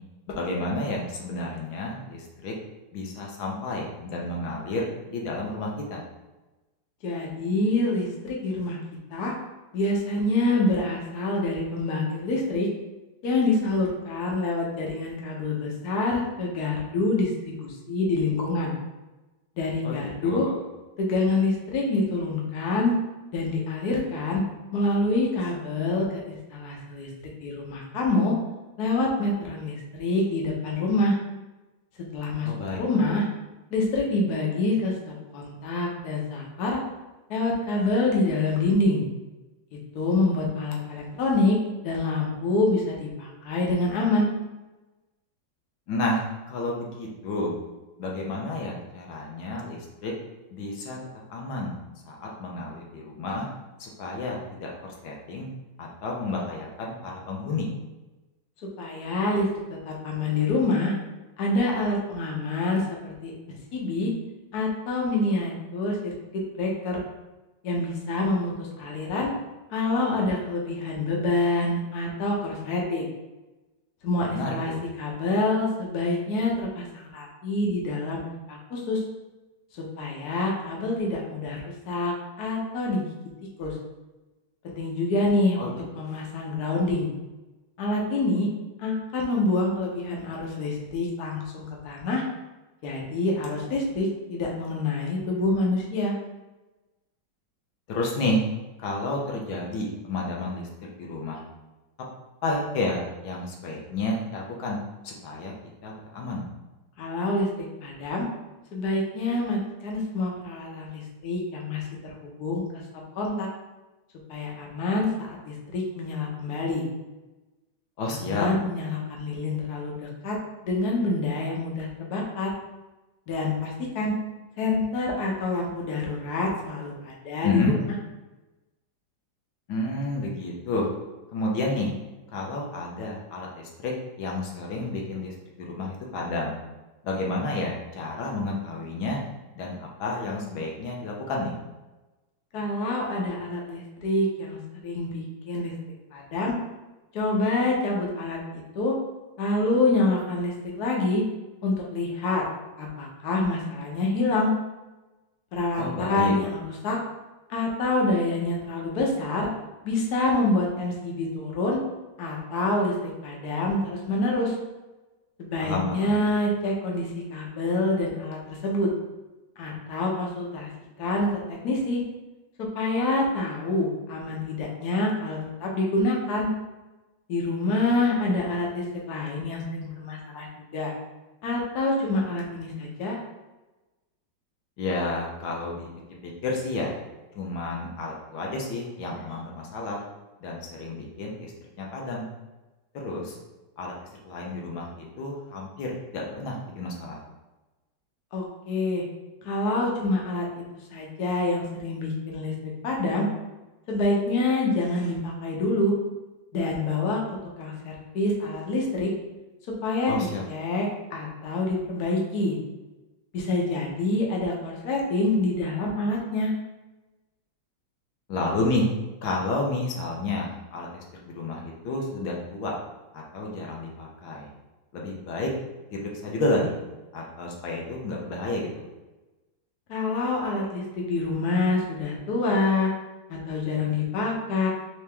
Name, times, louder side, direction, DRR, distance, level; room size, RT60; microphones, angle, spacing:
voice 1, 0.3-2.5 2.9-6.0 19.8-20.6 32.4-33.1 45.9-47.5 48.0-50.1 50.5-51.0 51.3-51.8 52.1-53.5 53.8-55.5 55.8-57.7 74.2-74.8 85.6-85.7 97.9-98.4 98.8-100.7 101.0-101.4 102.4-105.5 105.8-106.4 118.0-118.5 127.4-127.7 129.7-130.9 131.3-131.9 132.3-133.9 134.2-136.6 137.0-139.2 139.5-141.6 155.8-156.3 165.6-166.2 184.8-185.9 186.2-187.0 187.4-190.0 190.4-191.5 191.8-192.3 192.9-193.4 193.8-193.9 194.2-197.2 210.1-210.4 218.3-218.9 219.2-221.0 221.3-222.7 223.1-224.5 224.9-225.5 225.9-226.8 227.1-228.8, left 2 dB, 85° left, -2 dB, 1.6 m, -30 dB
voice 2, 7.0-8.8 9.1-9.3 9.7-12.7 13.2-18.7 19.6-20.5 21.0-22.9 23.3-24.4 24.7-27.1 27.4-28.3 28.8-31.2 32.1-32.5 32.8-33.3 33.7-36.8 37.3-39.0 39.9-41.6 41.8-44.3 58.8-59.5 59.8-60.9 61.4-64.1 64.5-66.0 66.3-67.0 67.6-69.3 69.7-73.1 74.0-74.7 75.0-79.0 79.7-83.1 83.6-83.7 84.6-87.1 87.8-88.5 88.8-92.2 92.8-96.1 107.0-108.3 108.7-112.6 113.2-113.5 114.3-116.9 118.1-120.4 120.6-122.5 123.3-124.1 124.6-127.6 142.5-145.7 146.1-146.5 147.1-148.9 149.4-151.2 151.6-152.4 152.8-154.5 155.5-157.0 157.5-159.5 159.8-161.8 162.2-164.6 165.4-168.9 169.6-170.7 171.0-172.0 172.6-176.5 177.3-180.5 180.7-180.9 181.4-183.2 198.3-199.0 199.4-200.5 200.9-203.3 203.9-205.9 206.5-207.2 207.6-209.1 209.8-212.6 213.3-216.5 229.9-232.9 233.3-234.7, left 2 dB, 60° left, -2 dB, 1.3 m, -26 dB
4.7 x 2.8 x 3.4 m, 1.1 s
omnidirectional pair, 2.1 m